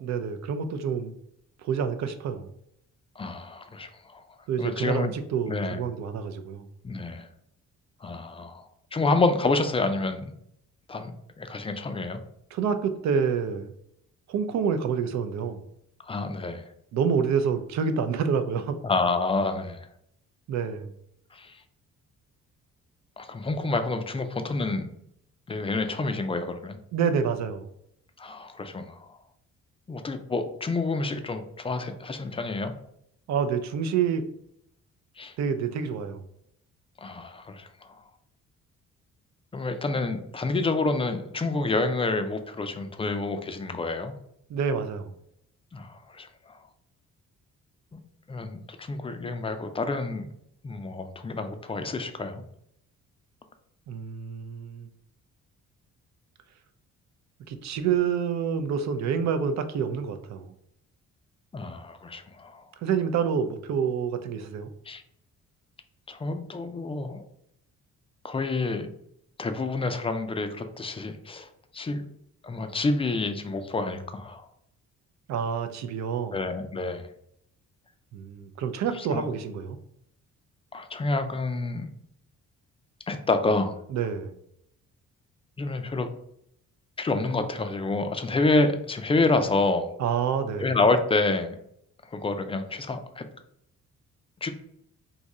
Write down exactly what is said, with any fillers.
네네. 그런 것도 좀 보지 않을까 싶어요. 아 그러시구나. 또 이제 그러면 그 나라 지금 음식도 네. 관광도 많아 가지고요. 네. 아. 중국 한 번 가 보셨어요? 아니면 다음 가시는 게 처음이에요? 초등학교 때 홍콩을 가본 적이 있었는데요. 아 네. 너무 오래돼서 기억이 또 안 나더라고요. 아 네. 네. 아 그럼 홍콩 말고는 중국 본토는 내 내년에 처음이신 거예요 그러면? 네네. 맞아요. 아 그러시구나. 어떻게 뭐 중국 음식 좀 좋아하세 하시는 편이에요? 아 네. 중식 네 네 되게 좋아해요. 아 그러시구나. 그러면 일단은 단기적으로는 중국 여행을 목표로 지금 보내보고 계신 거예요? 네 맞아요. 아 그러시구나. 그러면 또 중국 여행 말고 다른 뭐 동기나 목표가 있으실까요? 음. 이렇게 지금으로서는 여행 말고는 딱히 없는 것 같아요. 아 그러시구나. 선생님은 따로 목표 같은 게 있으세요? 저도 뭐 거의 대부분의 사람들이 그렇듯이 집 아마 집이 지금 목표가 아닐까. 아 집이요? 네 네. 음 그럼 청약도 하고 그래서 계신 거예요? 아 청약은 했다가 네. 요즘에 별로 필요 없는 것 같아 가지고 아 전 해외 지금 해외라서 아 해외 네. 나올 때 그거를 그냥 취사했 취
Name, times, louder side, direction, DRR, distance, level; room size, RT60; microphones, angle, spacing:
voice 1, 0.0-1.1 1.6-2.5 4.5-6.7 12.5-13.7 14.3-15.6 16.9-18.8 20.5-20.9 26.9-27.7 33.3-34.2 35.4-36.2 44.5-45.1 53.9-54.9 57.5-60.5 62.8-64.7 75.3-76.4 78.1-79.8 83.9-84.4 90.0-90.7, right 6 dB, 65° right, 9 dB, 0.5 m, -28 dB
voice 2, 3.2-4.2 4.6-5.1 5.5-5.8 6.8-7.3 8.0-10.3 10.9-12.2 16.0-16.6 18.8-19.9 21.3-21.6 23.2-24.9 25.5-26.8 28.2-29.2 29.9-32.7 35.2-35.4 37.0-38.0 39.5-44.1 45.7-46.6 47.9-48.0 48.3-50.3 50.6-52.4 61.5-62.6 64.9-65.0 66.1-67.2 68.2-68.9 69.4-72.0 72.4-74.5 76.3-77.1 78.9-79.3 80.7-81.9 83.1-83.7 85.6-86.1 87.0-89.9 90.6-91.5 92.1-93.3 94.4-94.5, left 3 dB, 20° left, 8 dB, 0.3 m, -28 dB
2.7 x 2.4 x 4.1 m, 0.74 s
cardioid pair, 90°, 30 cm